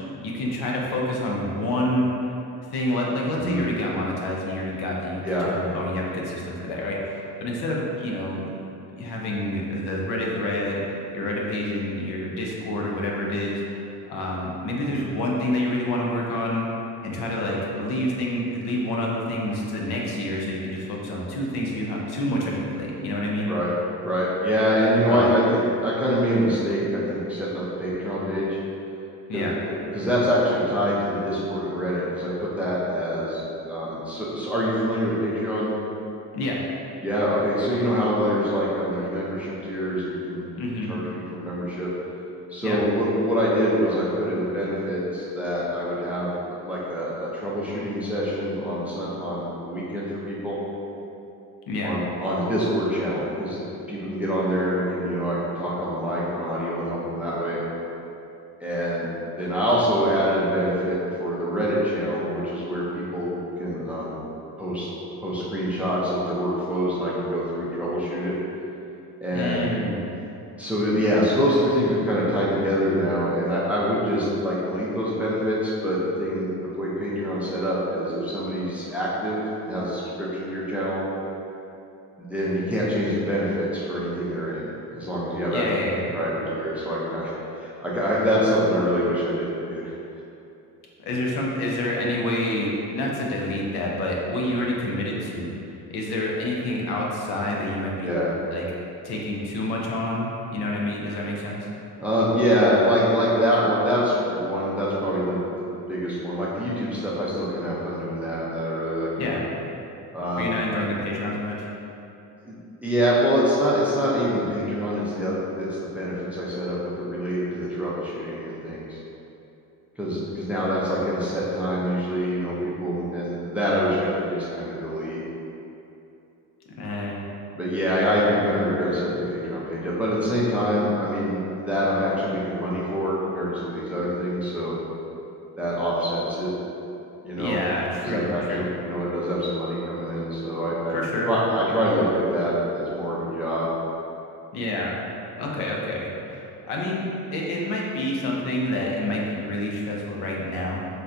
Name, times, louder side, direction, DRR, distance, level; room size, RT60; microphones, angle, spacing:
voice 1, 0.2-2.1 2.7-8.5 8.9-10.8 11.1-13.8 14.1-16.7 17.0-23.5 25.1-25.3 29.3-29.5 36.3-36.6 40.6-40.9 42.6-42.8 51.7-51.9 69.3-70.0 85.5-86.1 91.0-95.5 95.9-98.1 98.5-98.6 99.0-101.7 109.2-109.5 110.4-111.7 126.8-127.2 137.4-138.7 140.9-141.3 144.5-145.0 145.4-150.8, left 1 dB, 75° left, -2 dB, 0.7 m, -28 dB
voice 2, 24.0-28.6 29.3-29.5 29.9-35.7 37.0-40.6 40.9-41.9 42.5-50.6 51.8-53.6 53.9-57.6 58.6-59.1 59.3-64.2 64.6-64.9 65.2-68.4 69.2-69.8 70.6-81.0 82.2-85.6 86.1-89.9 98.0-98.3 102.0-109.5 110.1-110.5 112.4-119.0 120.0-125.2 127.5-134.8 135.6-136.5 137.2-137.6 138.0-141.0 141.2-143.7, equal, 5° right, -7 dB, 0.4 m, -25 dB
4.0 x 2.2 x 2.5 m, 2.8 s
cardioid pair, 115°, 40 cm